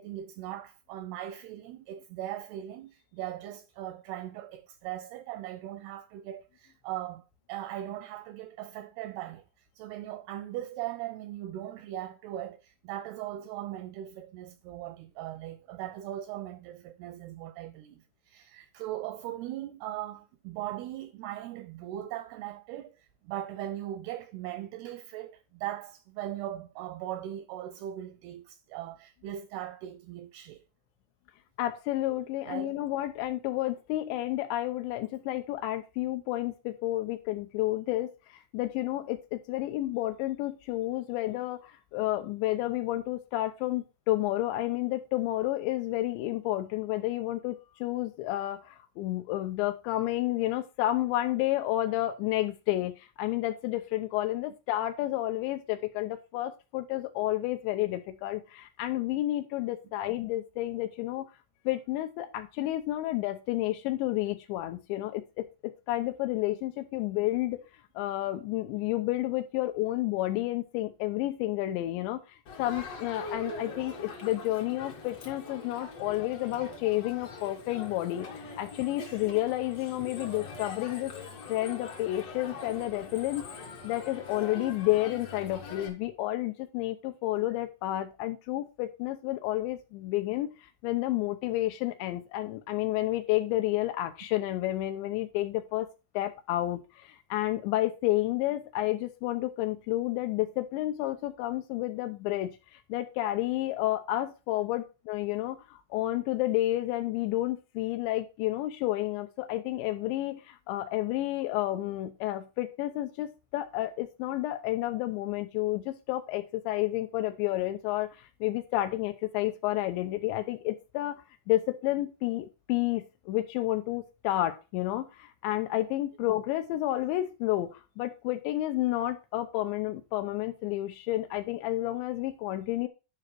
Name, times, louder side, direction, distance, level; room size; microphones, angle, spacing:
voice 1, 0.0-9.4 9.8-30.6 32.5-32.8, right 13 dB, 80° right, 2.3 m, -39 dB
voice 2, 31.6-38.1 38.5-61.3 61.7-67.6 68.0-81.1 81.5-83.5 83.8-90.6 90.8-95.9 96.1-121.2 121.5-132.9, left 15 dB, 85° left, 3.1 m, -30 dB
Crowd, 72.4-85.9, left 3 dB, 50° left, 2.0 m, -43 dB
11.0 x 5.0 x 4.5 m
omnidirectional pair, 5.1 m